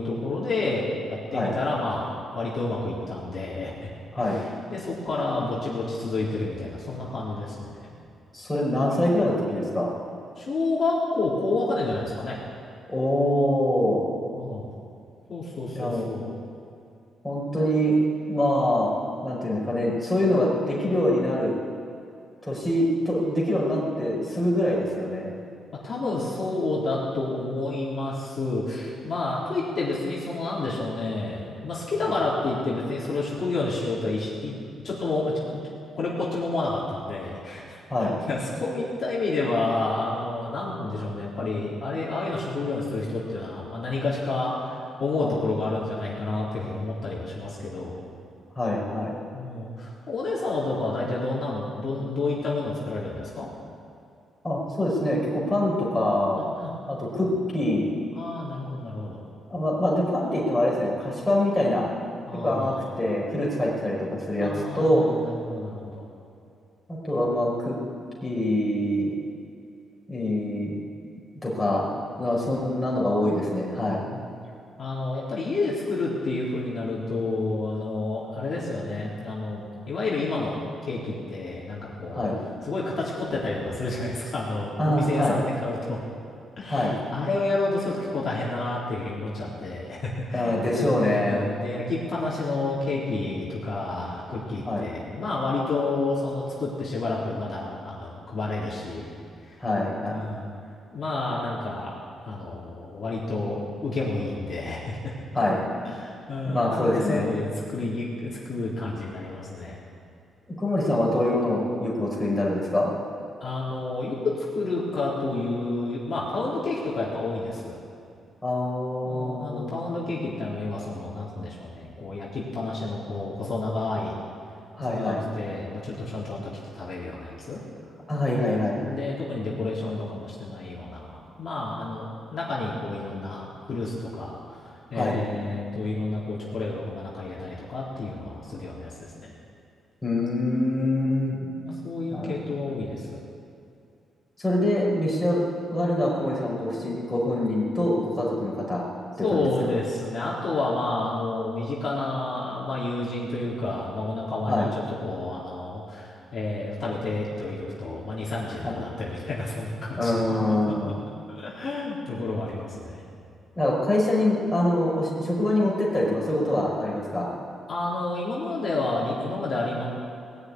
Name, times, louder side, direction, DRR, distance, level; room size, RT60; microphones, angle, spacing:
voice 1, 0.0-3.7 4.2-7.9 10.4-12.4 14.3-14.7 15.3-16.3 25.8-34.5 34.8-35.6 35.9-48.0 49.3-53.5 56.6-56.7 58.2-59.2 62.3-62.9 64.4-66.0 74.1-74.3 74.8-82.3 82.6-86.0 86.6-99.1 99.5-99.6 100.1-100.5 100.9-101.9 102.2-105.0 105.8-109.8 113.4-117.8 119.0-124.1 124.8-127.6 128.8-139.3 141.4-143.2 148.6-148.7 149.2-160.5 161.3-163.0 167.7-169.9, left 2 dB, 50° left, -6 dB, 3.9 m, -30 dB
voice 2, 8.3-9.9 12.9-14.1 15.7-16.1 17.2-18.0 18.3-18.9 19.2-21.6 22.4-25.3 32.0-32.1 37.9-38.2 45.2-45.3 48.6-49.2 50.9-51.0 54.4-56.5 56.9-57.9 59.5-61.9 62.4-65.1 66.9-67.8 68.2-69.1 70.1-70.7 71.4-71.9 72.2-74.0 82.1-82.4 84.8-85.4 86.7-87.0 90.3-91.4 94.6-94.9 99.6-100.3 105.3-105.6 106.5-107.3 110.6-112.9 118.4-119.8 124.8-125.2 128.1-128.9 134.9-135.2 140.0-141.4 142.1-142.3 144.4-145.4 145.7-148.8 149.2-149.5 154.5-154.7 158.6-158.8 160.0-160.9 163.6-167.3, left 1 dB, 15° left, -5 dB, 5.2 m, -25 dB
19.5 x 7.0 x 9.7 m, 2.5 s
cardioid pair, 95°, 0 cm